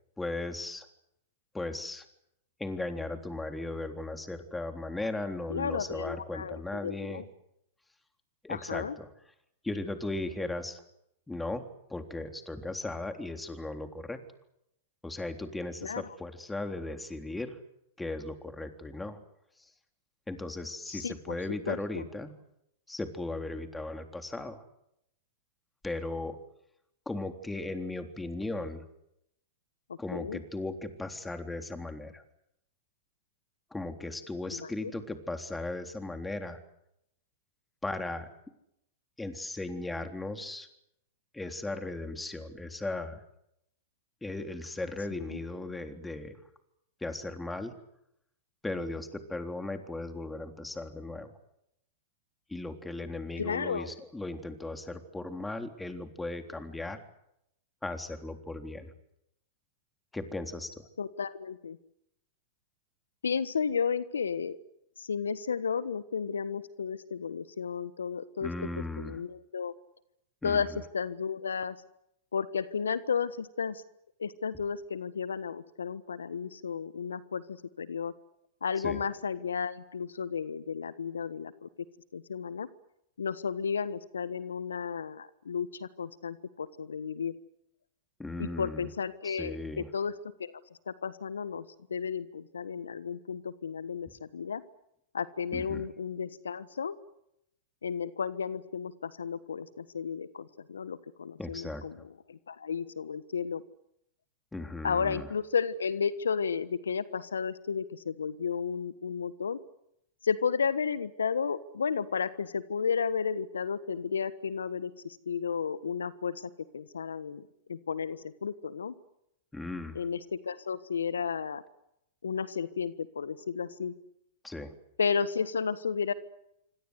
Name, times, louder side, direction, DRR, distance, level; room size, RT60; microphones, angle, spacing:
voice 1, 0.2-0.9 1.5-2.0 2.6-7.2 8.4-8.9 9.6-10.8 11.3-11.6 11.9-14.2 15.0-17.6 18.0-19.2 20.3-22.3 22.9-24.6 25.8-26.4 27.1-28.8 30.0-32.2 33.7-36.6 37.8-38.3 39.2-40.7 41.3-43.2 44.2-46.4 47.0-47.7 48.6-51.4 52.5-57.0 57.8-58.9 60.1-60.9 68.4-69.2 70.4-70.6 78.8-79.0 88.2-88.8 89.2-89.9 95.5-95.8 101.4-101.8 104.5-105.3 119.5-120.0 124.4-124.7, left 2 dB, 10° left, 6 dB, 3.6 m, -37 dB
voice 2, 5.5-7.3 8.5-9.0 15.8-16.2 20.9-21.3 21.7-22.1 29.9-30.4 34.5-34.9 45.1-45.4 53.4-53.9 61.0-61.8 63.2-64.6 65.0-68.5 68.8-69.7 70.4-71.8 72.3-73.8 74.2-78.1 78.6-81.7 82.1-82.7 83.2-87.3 88.4-90.1 90.4-90.5 90.9-91.6 91.9-94.6 95.1-97.0 97.8-103.6 104.8-109.6 110.2-117.4 117.7-118.9 119.9-121.6 122.2-123.9 125.0-126.1, left 6 dB, 80° left, 16 dB, 1.3 m, -33 dB
27.0 x 25.5 x 8.2 m, 0.80 s
hypercardioid pair, 100°, 0 cm